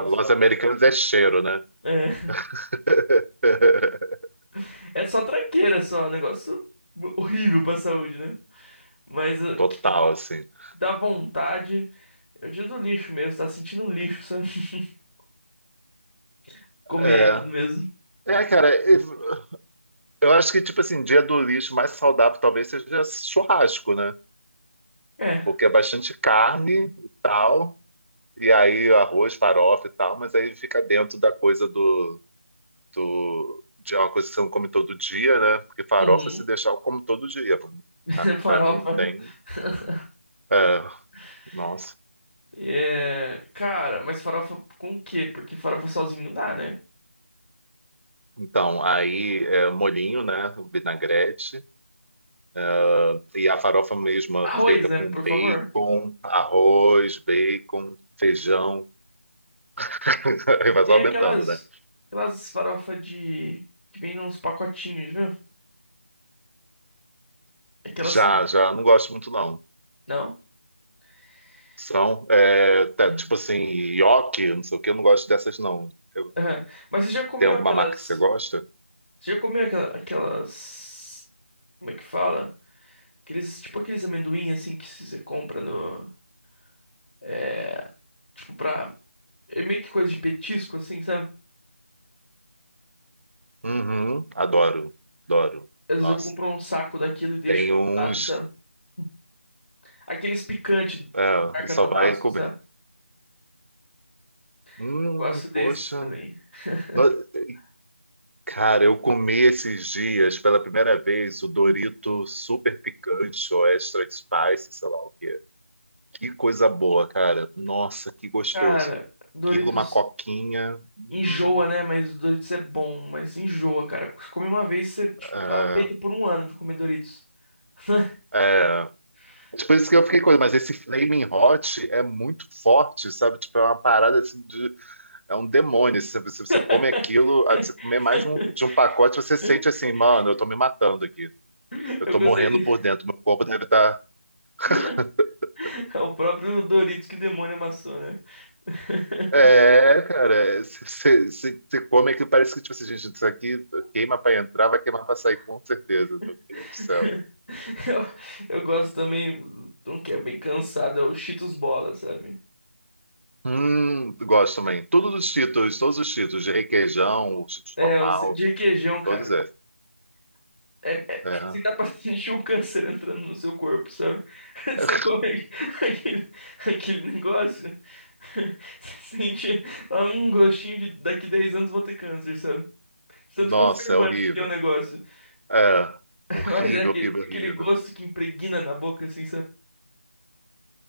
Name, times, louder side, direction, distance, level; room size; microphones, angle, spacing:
voice 1, 0.0-1.6 2.3-4.2 9.6-10.7 17.0-17.4 18.3-19.4 20.2-24.1 25.5-27.7 28.4-32.2 33.0-33.6 33.9-35.6 35.9-37.8 38.2-39.2 40.5-41.0 41.5-41.9 48.4-51.6 52.6-58.8 59.8-61.6 68.0-69.6 71.8-76.3 77.4-78.6 93.6-94.9 95.3-95.7 96.0-96.2 97.5-98.3 101.2-102.5 104.8-106.1 106.9-107.6 108.5-115.4 116.2-118.9 119.5-121.4 125.3-125.9 128.3-128.9 129.5-134.7 135.3-141.3 142.1-144.0 144.6-145.5 149.3-157.1 163.4-168.3 169.1-169.5 171.2-171.6 174.8-175.1 183.5-184.5 185.5-186.0 186.3-187.6, right 2 dB, 70° right, 0.4 m, -21 dB
voice 2, 1.8-2.3 4.5-6.6 6.9-9.9 10.8-12.1 12.4-14.9 16.4-16.6 16.9-17.8 25.2-25.5 36.0-36.4 38.1-40.0 41.1-41.7 42.6-46.8 54.4-55.7 60.9-61.6 62.1-63.6 63.9-65.3 68.0-68.3 70.1-70.3 71.3-71.8 73.1-73.2 76.4-78.2 79.2-81.2 81.8-82.5 82.8-82.9 83.3-86.1 87.2-87.8 88.4-88.9 89.5-91.3 95.9-97.6 97.9-98.5 99.8-102.5 104.7-104.8 105.2-107.0 111.6-111.7 118.5-119.0 119.3-119.9 121.1-127.2 127.8-128.1 129.2-129.5 136.5-137.0 137.5-138.8 139.4-139.6 141.7-142.7 144.7-145.0 145.6-149.3 155.3-155.4 156.2-157.2 157.5-162.3 167.8-169.3 170.8-171.2 171.5-182.7 183.1-185.3 186.3-189.4, equal, 55° left, 1.5 m, -27 dB
6.3 x 5.5 x 4.6 m
figure-of-eight pair, 165°, 7 cm